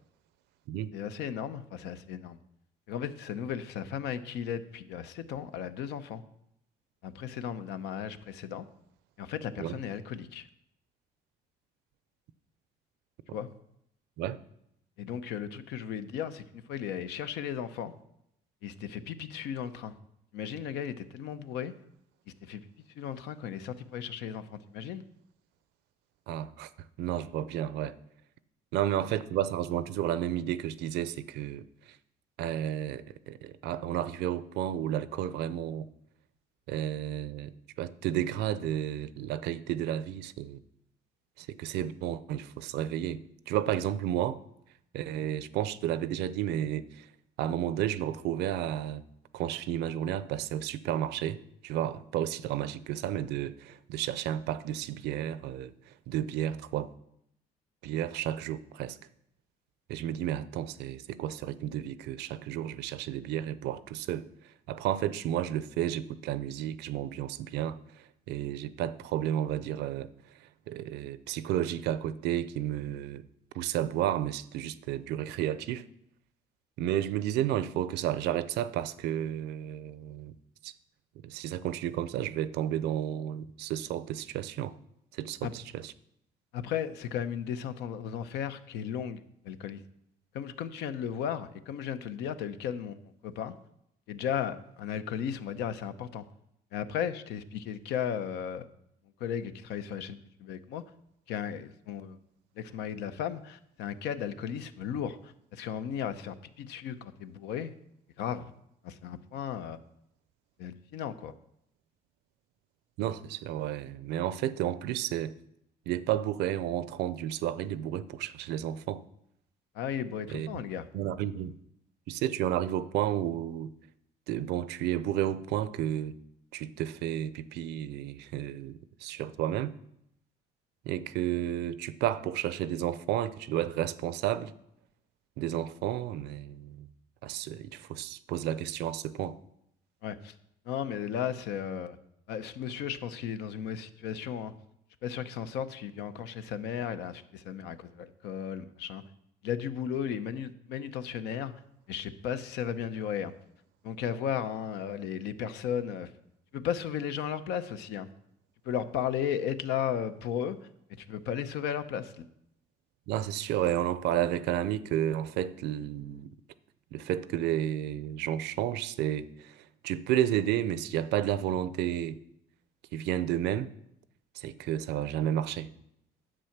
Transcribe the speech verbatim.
C'est Mhm. assez énorme. Enfin, c'est assez énorme. Et en fait, sa nouvelle, sa femme avec qui il est depuis euh, sept ans, elle a deux enfants. Un précédent, d'un mariage précédent. Et en fait, la personne Ouais. est alcoolique. Tu vois? Ouais. Et donc, euh, le truc que je voulais te dire, c'est qu'une fois, il est allé chercher les enfants. Et il s'était fait pipi dessus dans le train. Imagine, le gars, il était tellement bourré. Il s'était fait pipi dessus dans le train quand il est sorti pour aller chercher les enfants. T'imagines? Ah, non, je vois bien, ouais. Non, mais en fait, tu vois, ça rejoint toujours la même idée que je disais, c'est que euh, ah, on arrivait au point où l'alcool vraiment, euh, tu vois, te dégrade euh, la qualité de la vie, c'est, c'est que c'est bon, il faut se réveiller. Tu vois, par exemple, moi, euh, je pense que je te l'avais déjà dit, mais à un moment donné, je me retrouvais à, quand je finis ma journée, à passer au supermarché. Tu vois, pas aussi dramatique que ça, mais de, de chercher un pack de six bières, euh, deux bières, trois bières chaque jour presque. Et je me dis, mais attends, c'est, c'est quoi ce rythme de vie que chaque jour je vais chercher des bières et boire tout seul? Après, en fait, je- moi, je le fais, j'écoute la musique, je m'ambiance bien et j'ai pas de problème, on va dire, euh, euh, psychologique à côté qui me pousse à boire, mais c'était juste euh, du récréatif. Mais je me disais, non, il faut que ça, j'arrête ça parce que euh, si ça continue comme ça, je vais tomber dans ce sort de situation, cette sorte de Ap- situation. Après, c'est quand même une descente en- aux enfers qui est longue, l'alcoolisme. Comme, comme tu viens de le voir, et comme je viens de te le dire, tu as eu le cas de mon copain, qui est déjà un alcoolisme, on va dire, assez important. Mais après, je t'ai expliqué le cas, euh, mon collègue qui travaille sur la chaîne YouTube avec moi, qui a un- son, euh, l'ex-mari de la femme, c'est un cas d'alcoolisme lourd. Parce qu'en venir à se faire pipi dessus quand t'es bourré, c'est grave. Enfin, c'est un point, euh, c'est hallucinant, quoi. Non, c'est sûr, ouais. Mais en fait, en plus, c'est- il est pas bourré en rentrant d'une soirée, il est bourré pour chercher les enfants. Ah, il est bourré tout le Et temps, le gars. on arrive, tu sais, tu en arrives au point où, t'es- bon, tu es bourré au point que tu te fais pipi euh, sur toi-même et que tu pars pour chercher des enfants et que tu dois être responsable des enfants, mais à ce, il faut se poser la question à ce point. Ouais. Non, mais là, c'est. euh, bah, ce monsieur, je pense qu'il est dans une mauvaise situation, hein. Je suis pas sûr qu'il s'en sorte parce qu'il vit encore chez sa mère. Il a insulté sa mère à cause de l'alcool, machin. Il a du boulot, il est manu- manutentionnaire, mais je sais pas si ça va bien durer, hein. Donc à voir, hein, euh, les, les personnes. euh, Tu peux pas sauver les gens à leur place aussi, hein. Tu peux leur parler, être là euh, pour eux, mais tu peux pas les sauver à leur place. Non, c'est sûr, et on en parlait avec un ami que, en fait, le, le fait que les gens changent, c'est, tu peux les aider, mais s'il n'y a pas de la volonté qui vient d'eux-mêmes, c'est que ça va jamais marcher.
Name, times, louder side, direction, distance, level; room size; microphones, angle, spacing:
voice 1, 0.9-2.4 2.9-6.2 7.0-8.6 9.2-10.5 13.3-13.5 15.0-17.9 18.6-19.9 20.3-21.7 22.4-22.6 22.9-25.0 85.4-85.5 86.5-89.8 90.3-93.5 94.1-96.2 96.7-98.7 99.2-100.8 101.3-102.2 102.6-107.7 108.2-108.5 108.8-109.8 110.6-111.3 119.7-120.9 140.0-140.3 140.7-142.0 142.3-144.5 145.0-149.0 149.4-151.5 151.9-153.3 153.8-156.1 156.5-158.1 158.6-160.6 161.0-162.3, left 8 dB, 85° left, 0.8 m, -35 dB
voice 2, 26.3-26.7 27.0-27.9 28.7-31.6 32.4-35.9 36.7-40.6 41.4-44.4 44.9-47.1 47.4-49.0 49.3-56.9 57.8-59.0 59.9-64.3 64.7-70.1 70.7-73.2 73.5-75.9 76.8-80.4 80.6-80.7 81.2-84.8 85.1-85.9 113.0-115.3 115.9-119.0 120.3-120.5 120.9-121.6 122.1-123.7 124.3-126.2 126.5-129.8 130.8-134.5 135.4-136.9 137.2-139.4 163.1-166.3 166.9-172.2 172.9-173.7 174.3-175.7, right 11 dB, 85° right, 0.6 m, -32 dB
10.0 x 7.6 x 5.9 m
cardioid pair, 110°, 17 cm